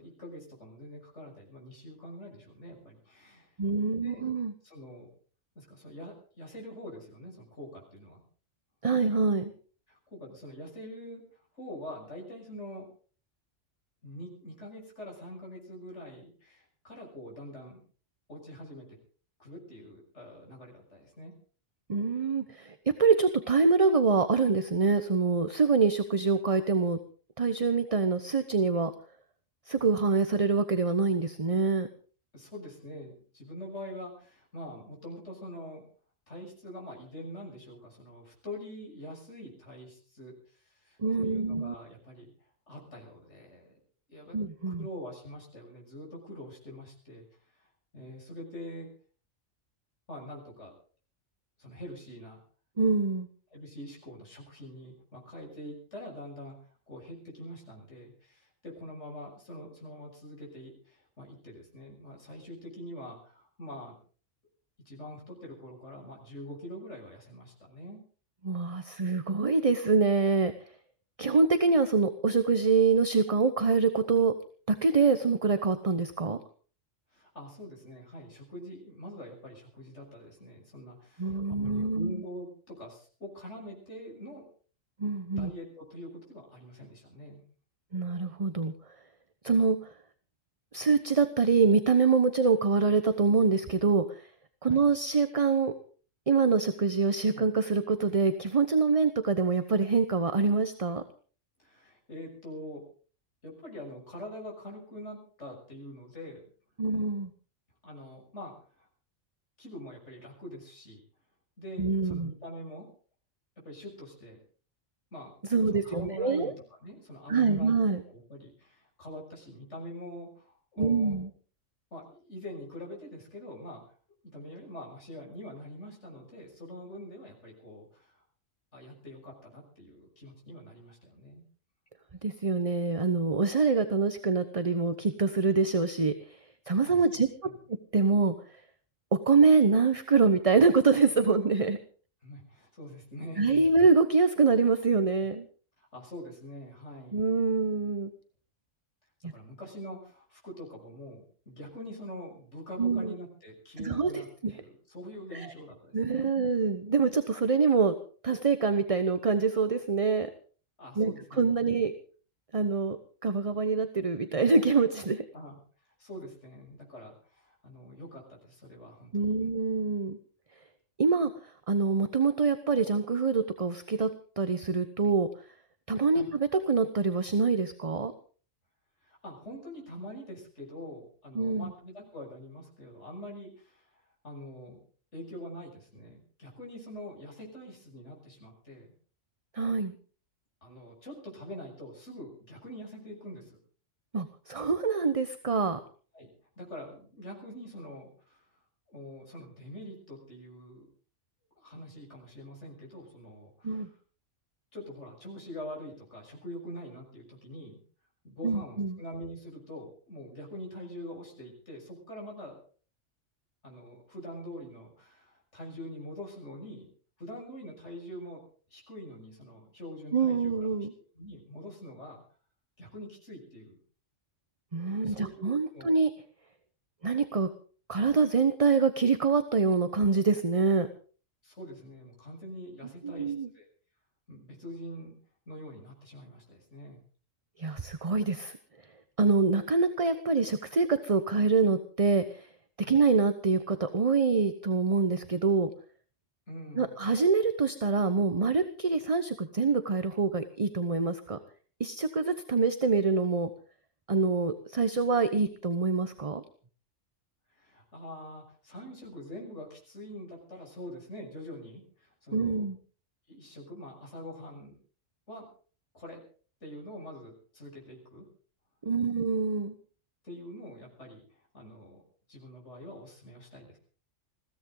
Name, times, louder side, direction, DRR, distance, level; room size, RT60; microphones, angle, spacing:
voice 1, 0.0-3.6 3.8-4.3 4.6-5.1 5.5-8.2 9.9-11.2 11.5-12.9 14.0-17.8 18.3-18.9 19.4-21.3 32.3-35.8 36.3-42.3 42.7-43.7 44.1-44.4 44.7-47.2 47.6-47.7 47.9-48.9 50.1-50.7 51.6-52.4 53.5-64.0 64.8-68.0 77.1-84.4 85.3-87.4 94.6-94.9 97.3-97.4 101.6-102.8 103.4-106.4 107.8-108.9 109.6-111.0 111.6-112.9 113.6-114.4 115.1-115.3 115.7-116.5 116.8-117.8 118.1-121.2 121.9-124.0 124.3-128.2 128.7-131.4 136.8-137.0 137.4-137.6 142.2-143.7 145.8-147.2 149.3-156.3 160.8-161.7 165.3-165.6 166.0-169.4 176.1-176.3 179.0-183.9 184.2-184.8 185.1-188.9 190.6-193.6 196.1-196.3 196.6-198.4 198.9-200.8 201.5-203.9 204.7-207.8 208.2-212.6 213.6-216.9 217.2-218.4 218.7-220.7 221.1-222.2 222.8-223.8 225.0-226.0 231.4-233.7 234.3-235.1 235.5-237.0 242.8-243.0 246.5-246.9 257.5-262.7 263.3-264.8 265.3-265.5 265.9-266.2 266.6-268.3 270.2-272.0 272.3-273.8, equal, 60° left, -2 dB, 6.6 m, -44 dB
voice 2, 3.6-4.5 8.8-9.5 21.9-27.0 27.4-28.9 29.7-31.9 41.0-41.7 44.3-44.8 52.8-53.3 68.4-70.5 71.2-74.3 74.7-76.4 81.2-82.2 85.0-85.5 87.9-88.7 89.4-89.8 90.7-94.2 94.6-95.7 96.3-101.0 106.8-107.3 111.8-112.3 115.5-116.5 117.3-118.0 120.8-121.3 132.2-136.4 136.7-137.3 137.9-138.3 139.3-141.8 143.4-145.5 147.1-148.1 152.8-153.1 153.8-154.5 155.3-155.5 155.9-157.9 158.2-160.3 161.0-161.9 162.5-163.0 163.2-165.2 169.1-170.2 171.0-171.3 171.7-174.1 174.4-175.3 175.9-178.1 181.4-181.7 189.5-189.9 194.1-195.8 203.6-203.9 208.4-209.0 220.1-220.9 224.7-226.1 227.0-227.5 227.9-230.9 233.0-233.5 237.6-238.6 239.2-242.5 242.8-245.7 246.8-251.4 251.8-253.5 254.1-256.4 262.3-262.8 268.8-269.7, right 4 dB, 30° right, 10 dB, 0.9 m, -25 dB
21.5 x 16.5 x 3.9 m, 0.41 s
omnidirectional pair, 1.3 m